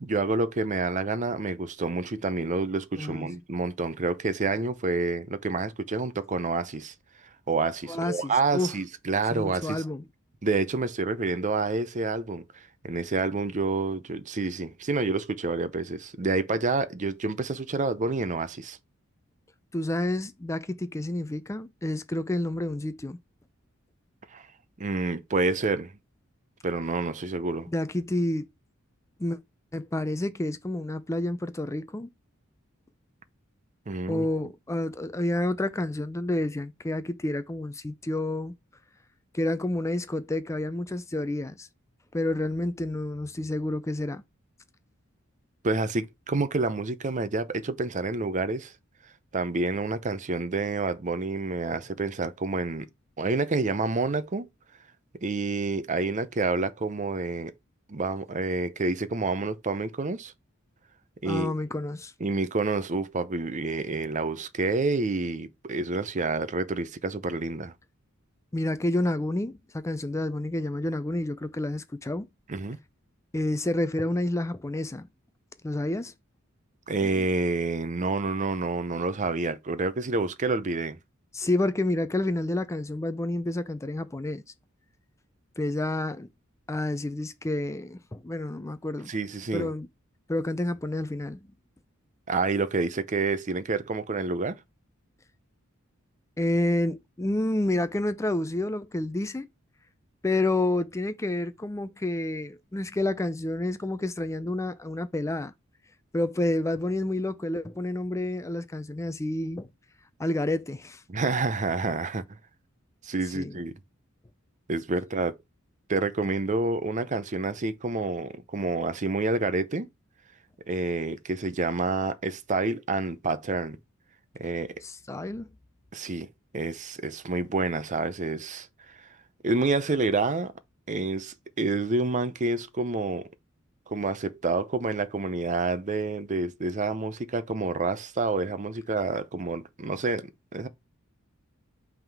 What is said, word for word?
Yo hago lo que me da la gana, me gustó mucho y también lo, lo escuché un Ah, sí. mon- montón. Creo que ese año fue lo que más escuché junto con Oasis. Oasis, Oasis, uff, Oasis, claro, su, su Oasis. álbum. De hecho, me estoy refiriendo a ese álbum. En ese álbum yo, yo sí, sí, sí, no, yo lo escuché varias veces. De ahí para allá, yo, yo empecé a escuchar a Bad Bunny en Oasis. ¿Tú sabes Daquiti qué significa? Es creo que el nombre de un sitio. Mm, puede ser, pero no, no estoy seguro. Daquiti me, me parece que es como una playa en Puerto Rico. Mm, O ah, había otra canción donde decían que Daquiti era como un sitio, que era como una discoteca. Había muchas teorías, pero realmente no, no estoy seguro qué será. Pues así como que la música me haya hecho pensar en lugares, también una canción de Bad Bunny me hace pensar como en... Hay una que se llama Mónaco y hay una que habla como de... Vamos, eh, que dice como vámonos pa' Mykonos Ah, y, me conozco. y Mykonos, uff papi, eh, eh, la busqué y es una ciudad re turística súper linda. Mira que Yonaguni, esa canción de Bad Bunny que se llama Yonaguni, yo creo que la has escuchado, Ujú. eh, se refiere a una isla japonesa. ¿Lo sabías? Eh, no, no, no, no, no lo sabía. Creo que si lo busqué lo olvidé. Sí, porque mira que al final de la canción Bad Bunny empieza a cantar en japonés. Empieza a decir que, bueno, no me acuerdo, Sí, sí, sí. pero, pero canta en japonés al final. Ah, y lo que dice que es, tiene que ver como con el lugar. Eh, mm, mira que no he traducido lo que él dice, pero tiene que ver como que, es que la canción es como que extrañando una, a una pelada, pero pues Bad Bunny es muy loco, él le pone nombre a las canciones así al garete. Sí, sí, Sí. sí, es verdad. Te recomiendo una canción así como, como así muy al garete, eh, que se llama Style and Pattern. Eh, Style. sí, es, es muy buena, ¿sabes? Es, es muy acelerada, es, es de un man que es como, como aceptado como en la comunidad de, de, de esa música como rasta o de esa música como, no sé,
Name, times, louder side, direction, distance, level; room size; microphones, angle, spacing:
voice 1, 0.0-6.9 7.5-9.8 10.4-18.8 24.3-24.5 24.8-25.9 26.6-27.7 33.9-34.3 45.6-48.7 49.3-52.8 53.2-54.5 55.2-57.5 57.9-60.3 61.2-61.5 62.2-67.7 72.5-72.8 76.9-81.0 89.1-89.7 92.3-94.6 111.1-112.2 113.0-113.8 114.7-115.4 115.9-119.9 120.7-123.8 124.4-124.7 125.9-126.3 126.5-129.1 129.4-130.5 130.9-133.3 133.9-140.7, right 3 dB, 35° right, 0.6 m, -28 dB
voice 2, 3.0-3.3 7.9-8.7 9.3-10.0 19.7-23.2 27.7-28.5 29.2-29.4 29.7-32.1 34.1-38.5 39.3-41.7 42.1-44.2 61.2-62.1 68.5-72.3 73.3-75.1 75.6-76.1 81.3-84.4 85.6-86.3 86.7-89.1 89.5-89.9 90.3-91.4 96.4-99.5 100.2-105.5 106.1-109.7 110.2-111.0 113.3-113.6 124.8-125.5, left 1 dB, 15° left, 0.4 m, -29 dB
5.7 x 3.6 x 4.6 m
head